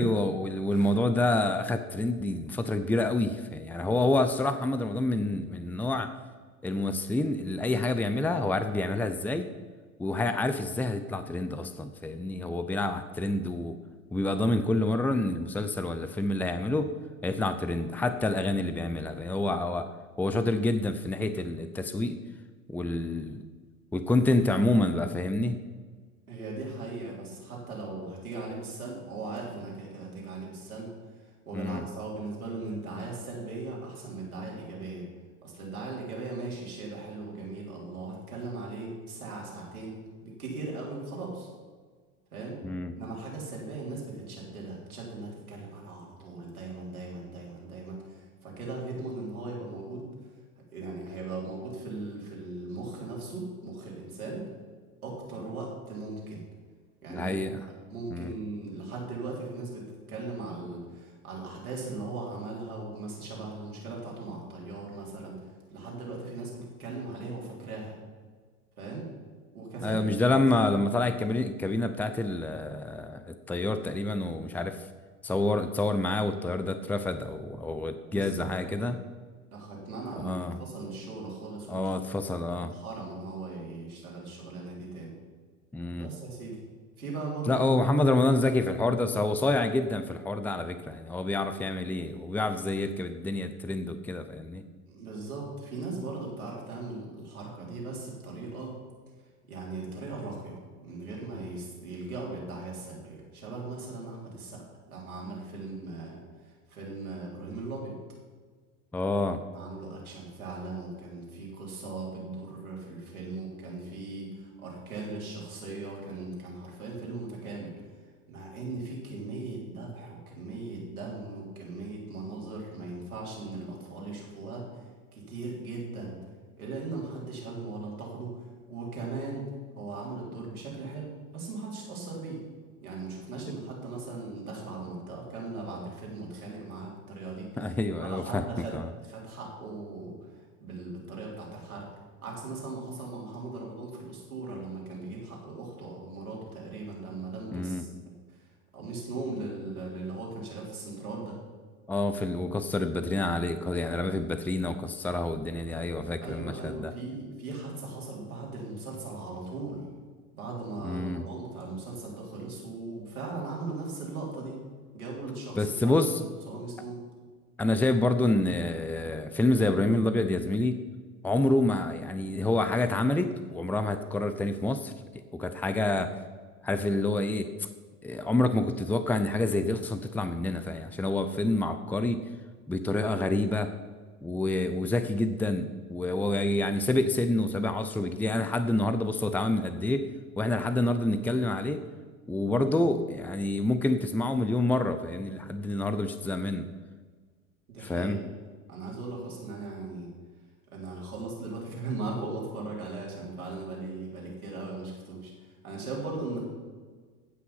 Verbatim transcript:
ايوه، وال- والموضوع ده اخد ترند فتره كبيره قوي. ف- يعني هو هو الصراحه محمد رمضان من من نوع الممثلين اللي اي حاجه بيعملها هو عارف بيعملها ازاي، وعارف ازاي هتطلع ترند اصلا. فاهمني؟ هو بيلعب على الترند و... وبيبقى ضامن كل مره ان المسلسل ولا الفيلم اللي هيعمله هيطلع ترند، حتى الاغاني اللي بيعملها. يعني هو هو هو شاطر جدا في ناحيه التسويق وال والكونتنت عموما بقى. فاهمني؟ هي دي حقيقة، بس حتى لو هتيجي عليه بالسلب هو عارف انها كده كده هتيجي عليه بالسلب. وبالعكس امم. هو بالنسبة له ان الدعاية السلبية احسن من الدعاية الايجابية. اصل الدعاية الايجابية ماشي، الشيء ده حلو وجميل، الله هتكلم عليه ساعة ساعتين بالكتير قوي وخلاص. فاهم؟ امم. انما الحاجة السلبية الناس بتتشد لها، بتتشد انها تتكلم عنها على طول، دايما دايما دايما دايما. فكده هيضمن ان هو يبقى موجود، يعني هيبقى موجود في ال- في المخ نفسه، مخ الانسان اكتر وقت ممكن. يعني الحقيقه. ممكن امم. لحد دلوقتي في ناس بتتكلم على ال- على الاحداث اللي هو عملها، ومثلا شبه المشكلة بتاعته مع الطيار مثلا. لحد دلوقتي في ناس بتتكلم عليها وفاكراها. فاهم؟ ايوه، وكذلك مش ده لما لما طلع الكابينه الكابينه بتاعت ال- الطيار تقريبا، ومش عارف تصور اتصور معاه والطيار ده اترفد او او اتجاز حاجه بالظبط. كده. راح اتمنع من اه. اتفصل من الشغل خالص، اه، ومش اتفصل. اه. اتحرم ان هو يشتغل الشغلانه دي تاني. مم. بس يا سيدي، في بقى لا، برضو. هو محمد رمضان ذكي في الحوار ده، بس هو صايع جدا في الحوار ده على فكرة. يعني هو بيعرف يعمل ايه، وبيعرف ازاي يركب الدنيا الترند وكده. فاهمني؟ بالظبط، في ناس برضو بتعرف تعمل الحركه دي بس بطريقه، يعني طريقه راقيه، من غير ما يس- يلجأوا للدعايه السلبيه، شبه مثلا احمد السقا لما عمل فيلم فيلم ابراهيم الابيض. اه. عامله اكشن فعلا، وكان في قصة بتدور في الفيلم، وكان في اركان للشخصية، كان كان حرفيا فيلم متكامل. مع ان في كمية ذبح وكمية دم وكمية مناظر ما ينفعش ان الاطفال يشوفوها كتير جدا، الا ان محدش هاجمه ولا انتقده. وكمان هو عمل الدور بشكل حلو، بس محدش اتأثر بيه. يعني ما شفناش ان حد مثلا دخل على منطقة كاملة بعد الفيلم واتخانق معاه بالطريقة دي، ايوه، ولا ايوه، حد فاهمك. خد اه. خد حقه بال... بالطريقة بتاعة الحرق. عكس مثلا ما حصل مع محمد رمضان في الأسطورة، لما كان بيجيب حق أخته أو مراته تقريبا، لما لبس امم. قميص نوم لل... للي هو كان شغال في السنترال ده. اه، في ال... وكسر الباترينا عليه، يعني رمى في الباترينا وكسرها والدنيا دي. ايوه، فاكر أيوة المشهد أيوة، ده. في في حادثة حصلت بعد المسلسل على طول، بعد ما امم. رمضان بتاع المسلسل ده خلص، وفعلا عملوا نفس اللقطة دي، جابوا الشخص بس فعلا بص، لابس قميص نوم. انا شايف برضو ان آه، فيلم زي ابراهيم الابيض يا زميلي عمره ما، يعني هو حاجه اتعملت وعمرها ما هتتكرر تاني في مصر. وكانت حاجه، عارف اللي هو ايه، آه، عمرك ما كنت تتوقع ان حاجه زي دي اصلا تطلع مننا. فاهم؟ عشان هو فيلم عبقري بطريقه غريبه و- وذكي جدا، ويعني سابق سنه وسابق عصره بكتير. يعني لحد النهارده بص هو اتعمل من قد ايه، واحنا لحد النهارده بنتكلم عليه. وبرضه يعني ممكن تسمعه مليون مره. فاهمني؟ لحد النهارده مش هتزهق منه. دي حقيقة. فاهم؟ أنا عايز أقول لك أصلا إن أنا يعني انا هخلص دلوقتي كلام معاك واقوم اتفرج عليه، عشان فعلا بقالي بقالي كتير قوي ما شفتوش. انا شايف برضو ان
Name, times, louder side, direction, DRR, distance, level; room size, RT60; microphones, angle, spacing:
voice 1, 0.0-6.1 6.6-9.5 10.0-13.8 14.1-16.9 17.2-19.9 20.2-22.2 22.7-23.4 23.9-25.6 31.5-31.8 42.6-42.9 57.1-57.7 58.1-58.3 69.8-74.9 75.2-79.0 80.2-80.6 81.7-82.7 85.7-86.1 87.5-94.6 108.9-109.4 137.6-138.9 147.5-147.8 151.9-156.9 160.8-161.3 165.6-166.2 167.6-170.8 171.2-174.9 175.3-176.1 176.6-177.7 178.0-182.2 182.7-183.7 184.2-190.1 190.4-191.8 192.3-196.7 197.8-198.2, left 2 dB, 5° left, 9 dB, 0.6 m, -28 dB
voice 2, 26.3-35.0 35.4-41.5 42.3-42.6 43.0-50.1 50.7-54.5 55.0-56.4 57.0-57.4 57.6-68.0 68.8-69.0 69.5-70.1 70.4-70.7 78.1-78.9 79.5-81.9 82.6-85.1 86.0-86.6 87.0-87.7 94.9-98.8 99.5-104.6 104.9-108.0 109.5-117.7 118.3-124.8 125.1-126.2 126.6-132.4 132.8-141.9 142.2-147.9 148.3-151.4 156.2-159.9 160.3-164.6 164.9-167.0 197.7-198.1 198.7-200.1 200.7-206.4, right 3 dB, 90° right, -3 dB, 3.7 m, -38 dB
15.5 x 6.0 x 5.7 m, 1.5 s
hypercardioid pair, 85°, 42 cm